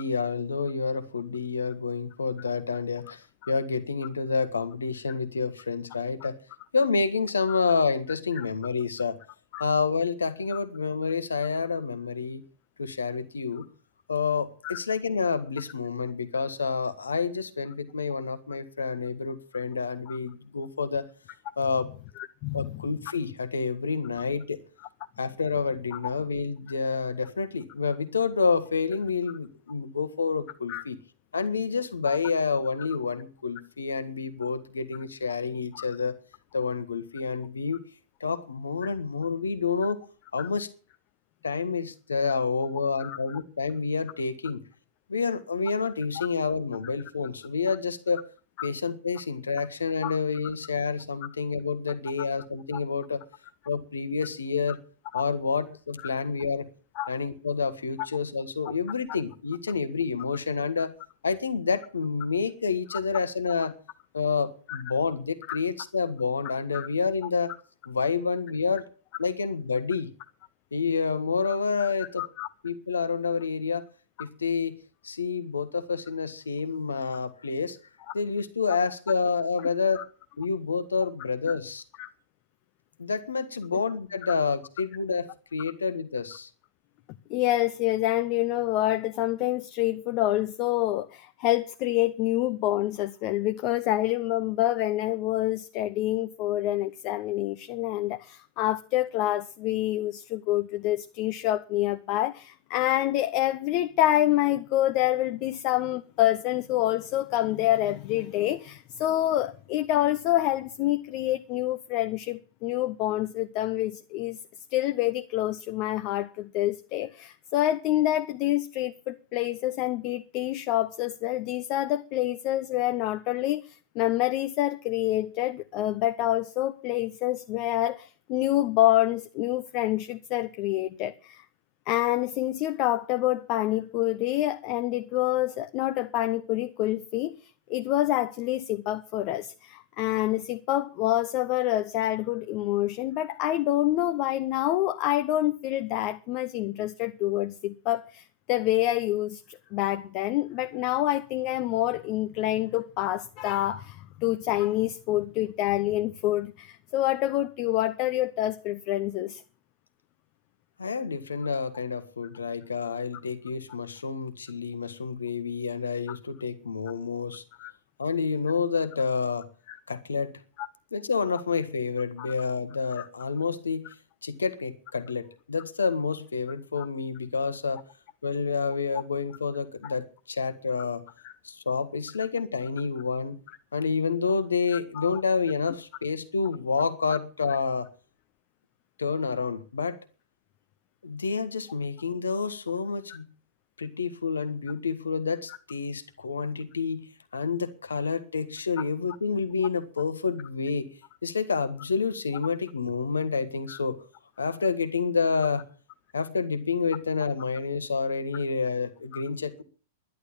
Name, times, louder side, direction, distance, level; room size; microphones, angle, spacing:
voice 1, 0.0-6.4 6.7-9.2 9.6-12.4 12.8-13.7 14.1-21.1 21.6-21.9 22.5-24.6 25.2-31.0 31.3-36.2 36.5-37.8 38.2-40.0 40.3-40.7 41.4-44.6 45.1-48.2 48.6-53.2 53.7-54.8 55.1-56.7 57.1-60.9 61.2-63.7 64.1-67.5 67.9-68.9 69.2-70.1 70.7-72.3 72.6-73.8 74.2-74.8 75.0-77.8 78.1-80.0 80.4-81.8 83.0-86.5 160.8-167.4 168.0-169.5 169.9-170.3 170.9-173.9 174.2-177.8 178.2-181.0 181.4-183.4 183.7-187.9 189.0-190.0 191.0-193.3 193.8-200.9 201.2-204.0 204.4-205.7 206.1-209.6, left 5 dB, 75° left, 1.5 m, -28 dB
voice 2, 22.4-22.9 25.9-26.0 30.7-30.8 32.1-32.2 40.4-40.5 43.0-43.4 46.2-46.3 48.6-48.7 50.0-50.1 55.1-55.2 57.0-57.1 64.7-64.8 65.5-65.6 66.7-66.9 71.8-71.9 72.2-72.5 80.0-80.1 82.0-82.1 87.3-114.4 114.7-131.4 131.9-159.4 166.1-166.2 167.6-167.7 169.7-169.8 170.6-170.7 173.0-173.1 176.8-176.9 179.8-179.9 184.9-185.1 203.7-203.8 209.1-209.2, left 15 dB, 40° left, 0.8 m, -27 dB
11.5 x 11.0 x 7.2 m
figure-of-eight pair, 100°, 0 cm